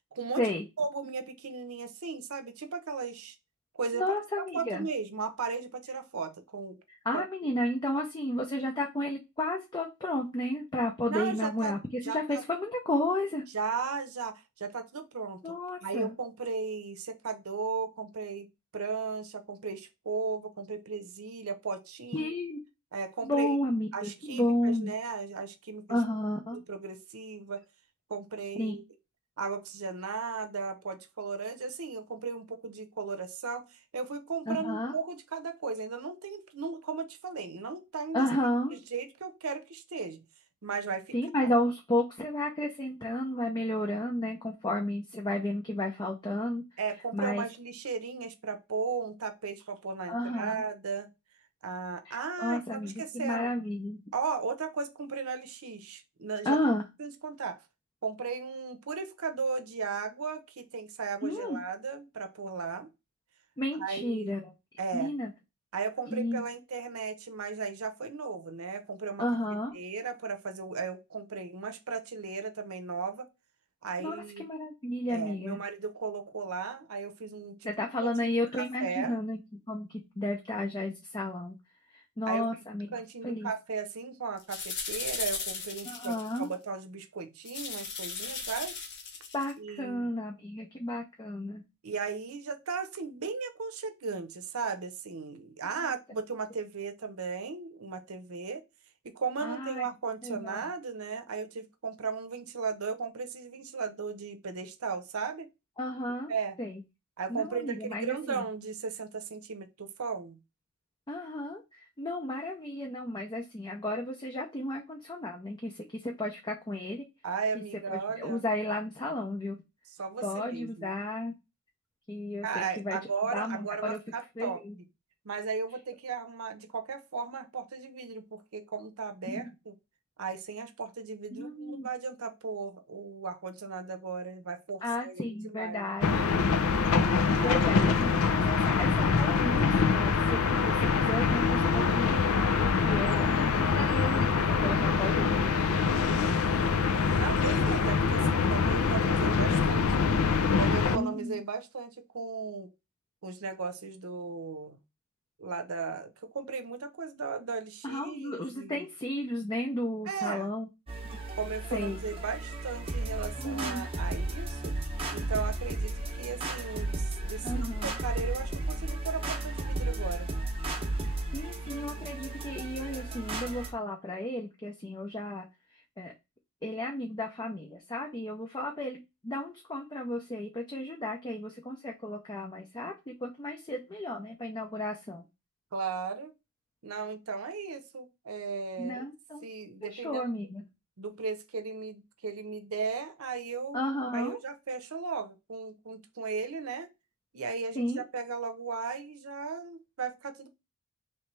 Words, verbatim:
Com um monte de Sei. gominha pequenininha assim, sabe? Tipo aquelas coisas para Nossa, tirar foto amiga. mesmo, a parede para tirar foto. Com, Ah, com... menina, então assim, você já tá com ele quase todo pronto, né? Pra poder Não, já inaugurar. tá, Porque você já já fez, tá, foi muita coisa. já, já, já tá tudo pronto. Aí eu Nossa. comprei secador, comprei prancha, comprei escova, comprei presilha, potinho, Que é, comprei bom, amiga, as que químicas, bom. né? As, as químicas Aham, progressiva, comprei sim. água oxigenada, pote colorante, assim, eu comprei um pouco de coloração, eu fui comprando um Aham, pouco de cada coisa, ainda não tem, não, como eu te falei, não tá ainda assim do aham. jeito que eu quero que esteja, mas vai Sim, ficar. mas aos poucos você vai acrescentando, vai melhorando, né? Conforme você vai vendo que vai faltando. É, comprei umas Mas, lixeirinhas para pôr, um tapete para pôr na aham. entrada. Ah, ah, Nossa, estava amiga, que esquecendo. maravilha. Ó, outra coisa que comprei na L X, na- já estou Ah, de contar. Comprei um purificador de água que tem que sair água hum, gelada para pôr lá. Aí, mentira. é. Menina, Aí eu comprei e, pela internet, mas aí já foi novo, né? Comprei uma aham. cafeteira para fazer. o- aí Eu comprei umas prateleiras também nova. Nossa, que Aí, maravilha, é, meu amiga. marido colocou lá. Aí eu fiz um Você tipo tá um falando aí, cantinho do eu tô café. imaginando aqui como que deve estar já esse salão. Aí eu fiz Nossa, um amiga, fico cantinho do feliz. café assim com a cafeteira. Eu comprei uns potes para Aham. botar uns biscoitinhos, umas coisinhas, sabe? E, Bacana, amiga, que bacana. e aí já tá assim, bem aconchegante, sabe? Assim, ah, Nossa, botei uma T V também, uma T V. E como eu não tenho ai, legal. ar-condicionado, né? Aí eu tive que comprar um ventilador. Eu comprei esse ventilador de pedestal, sabe? Aham, É. sei. Aí eu Não, comprei amiga, daquele mas assim, grandão de sessenta centímetros, tufão. aham, não, maravilha, não, mas assim, agora você já tem um ar-condicionado, né? Que esse aqui você pode ficar com ele, Ai, que você amiga, pode olha, usar ele lá no salão, viu? só você Pode mesmo. usar, que eu sei que Cara, vai te agora, ajudar muito. agora vai Agora eu fico ficar feliz. top. Mas aí eu vou ter que arrumar, de qualquer forma, a porta de vidro, porque como tá aberto, aí sem as portas de vidro não Hum. vai adiantar pôr o ar-condicionado agora, vai forçar Ah, ele sim, demais. verdade. Verdade. Mas essa, essa falando nisso, né? Se você, você quiser, né, você pode vir aqui na rua, que é aqui na rua, colocar a porta de vidro. Não, perfeito, é porque assim, como eu economizei bastante. Como eu economizei Uhum. bastante com os negócios do lá da. Que eu comprei muita coisa da, da Ah, os, L X os e. utensílios dentro do É, salão. como eu Sei. economizei bastante em relação Uhum. a, a isso, então eu acredito que assim, se se não for Aham. careiro, eu acho que eu consigo pôr a porta de vidro agora. Sim, sim, eu acredito que. E olha, assim, ainda vou falar pra ele, porque assim, eu já. é, ele é amigo da família, sabe? E eu vou falar pra ele dar um desconto pra você aí, pra te ajudar, que aí você consegue colocar mais rápido e quanto mais cedo, melhor, né? Pra inauguração. Claro. Não, então é isso. É, Não, então, se fechou, dependendo amiga. do preço que ele me, que ele me der, aí eu, aí eu Aham, já fecho logo com, com, com ele, né? E aí a gente já sim. pega logo o ar e já vai ficar tudo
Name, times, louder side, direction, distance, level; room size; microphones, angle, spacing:
voice 1, 0.8-3.3 3.8-4.2 4.5-6.7 7.1-7.2 11.1-11.8 12.0-12.2 13.5-15.4 15.8-22.3 22.9-23.6 23.9-26.0 26.5-27.6 28.1-28.8 29.4-33.7 33.9-38.3 38.7-40.2 40.6-41.2 41.4-41.5 46.8-51.1 51.6-53.5 54.1-56.6 57.0-57.6 58.0-62.9 63.8-64.3 64.8-65.1 65.7-69.2 69.7-73.2 73.8-74.4 75.1-77.7 78.0-78.3 78.8-79.2 82.3-82.5 82.9-88.7 89.6-90.1 91.8-98.6 99.1-105.5 106.3-106.6 107.2-110.4 117.2-118.4 120.0-120.9 122.4-124.6 125.2-129.7 130.2-135.2 135.5-136.3 137.4-137.8 147.2-149.9 150.6-152.7 153.2-154.8 155.4-158.8 160.1-160.5 161.3-164.7 165.1-170.3 185.7-186.3 186.8-189.0 189.4-190.4 191.0-193.9 194.1-196.9 197.3-200.5, right 5 dB, 75° right, 0.7 m, -36 dB
voice 2, 3.9-4.9 6.9-11.8 12.1-13.5 15.4-16.1 22.1-22.6 23.2-24.9 25.9-26.6 28.6-28.7 34.5-34.9 38.1-38.8 41.1-46.6 47.1-47.4 50.1-50.6 52.0-54.0 56.4-56.8 61.2-61.6 63.6-64.5 64.9-65.3 66.1-66.4 69.2-69.7 74.0-75.6 77.6-81.6 81.9-82.9 83.2-83.5 85.9-86.5 89.3-91.6 95.6-95.9 99.4-99.9 100.2-100.6 105.8-106.3 106.6-106.8 107.3-108.4 111.1-117.0 117.5-117.6 117.9-119.6 120.2-121.3 122.1-123.0 123.3-124.0 124.4-124.7 129.3-129.5 131.3-131.9 134.8-136.2 137.4-145.8 150.9-151.4 157.8-160.7 161.7-162.0 163.4-163.9 167.4-168.0 171.3-175.5 176.0-176.1 176.6-185.3 188.8-189.5 189.8-190.6 193.7-194.4 197.8-198.0, left 1 dB, 20° left, 0.6 m, -33 dB
sound 1, 84.4-86.5 87.5-89.5, left 5 dB, 55° left, 0.9 m, -37 dB
sound 2, 136.0-151.0, left 5 dB, 75° left, 0.5 m, -25 dB
sound 3, 160.9-173.7, right 2 dB, 25° right, 0.9 m, -34 dB
3.2 x 3.1 x 4.5 m
head